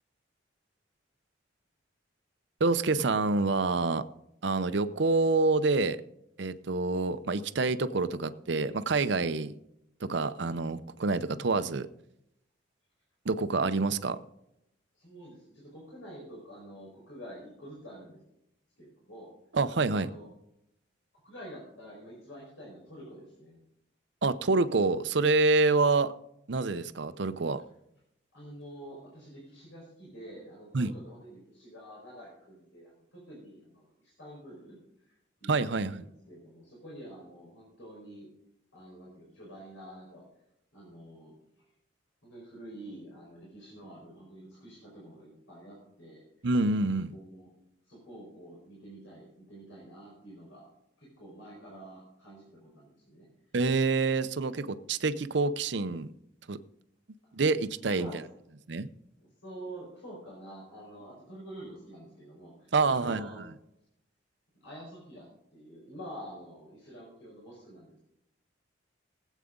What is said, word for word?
洋介さんは、あの、旅行で、えっと、まあ、行きたいところとかって、まあ、海外とか、あの、国内とか問わず、どこかありますか？そうですね。ちょっと国内とあの国外一個ずつあるんですけれども、あ、はいはい。あの国外だったら今一番行きたいのはトルコですね。あ、トルコ。それは、なぜですかトルコは？あの私歴史が好きで、あのトはい。ルコって本当に歴史が長い国で、あの特にあのイスタンブールに行はいはいはい。きたいんですけれども、そこにはもう本当にあのなんていうか巨大ななんかあの本当に古いあの歴史のある本当に美しい建物がいっぱいあって、うんうんうこん。う、そこをこう見てみたい、見てみたいなっていうのが結構前から感じてたことなんですね。えー、その結構知的好奇心と、で行きたいみたいまあ、なことですね。そう、そうかな。あの、あとトルコ料理も好きなんですけれども、ああ、はいはいあの、はい。アヤソフィアっていう、今はあの、イスラム教のモスクなんです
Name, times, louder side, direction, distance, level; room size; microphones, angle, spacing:
voice 1, 2.6-4.0 4.4-6.0 6.4-9.5 10.0-11.9 13.3-14.2 19.5-20.1 24.2-26.1 26.5-27.6 30.7-30.9 35.5-36.0 46.4-47.1 53.5-56.1 56.5-56.6 57.3-58.1 58.7-58.9 62.7-63.3, right 3 dB, 60° right, 0.6 m, -27 dB
voice 2, 14.9-18.2 18.8-19.3 19.9-20.3 21.2-23.6 28.3-34.8 35.1-38.3 38.7-40.2 40.7-41.3 42.2-46.2 46.9-47.5 47.8-50.7 51.0-53.3 58.0-58.2 59.2-63.4 64.6-68.0, right 1 dB, 80° left, 4.5 m, -48 dB
19.0 x 8.3 x 3.7 m
head